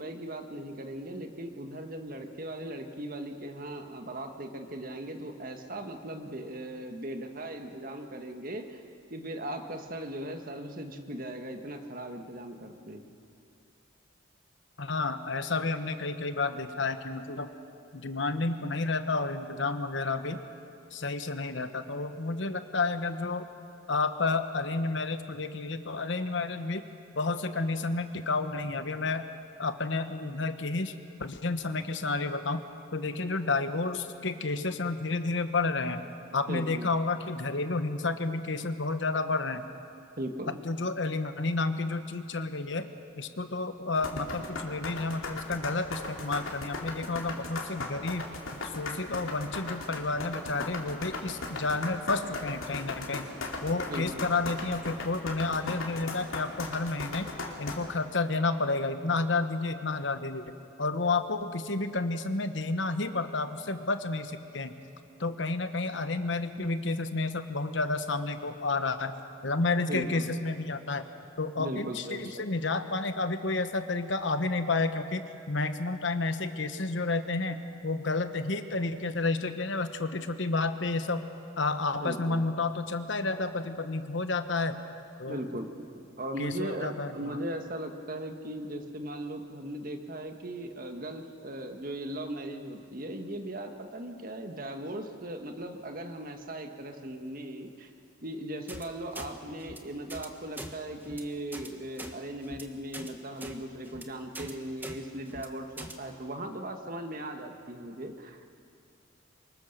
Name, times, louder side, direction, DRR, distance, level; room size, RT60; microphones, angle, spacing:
voice 1, 0.0-8.8 9.1-13.1 36.5-36.9 40.2-40.6 53.9-54.3 69.9-70.2 71.6-72.5 81.9-82.4 85.3-97.9 98.2-108.5, right 1 dB, 45° right, 5 dB, 1.5 m, -38 dB
voice 2, 14.8-17.5 17.9-20.4 20.9-23.5 23.9-26.8 27.1-29.3 29.6-30.9 31.2-32.6 32.9-36.0 36.3-39.6 40.6-42.9 43.2-48.3 48.6-53.3 53.6-57.3 57.6-64.8 65.2-69.1 69.4-71.1 71.4-81.2 81.6-84.8 85.2-85.4 86.4-87.4, left 3 dB, 65° left, 9 dB, 1.1 m, -31 dB
sound 1, 43.9-57.8, left 3 dB, 90° left, 2.8 m, -37 dB
sound 2, 98.7-98.8 99.1-99.3 99.6-99.8 100.1-100.3 100.5-100.7 101.0-101.2 101.5-101.7 102.0-102.1 102.4-102.6 102.9-103.1 103.4-103.5 103.8-104.0 104.3-104.5 104.8-105.0 105.3-105.5 105.8-105.9, right 1 dB, 10° right, 1.3 m, -42 dB
24.5 x 22.0 x 6.7 m, 2.5 s
head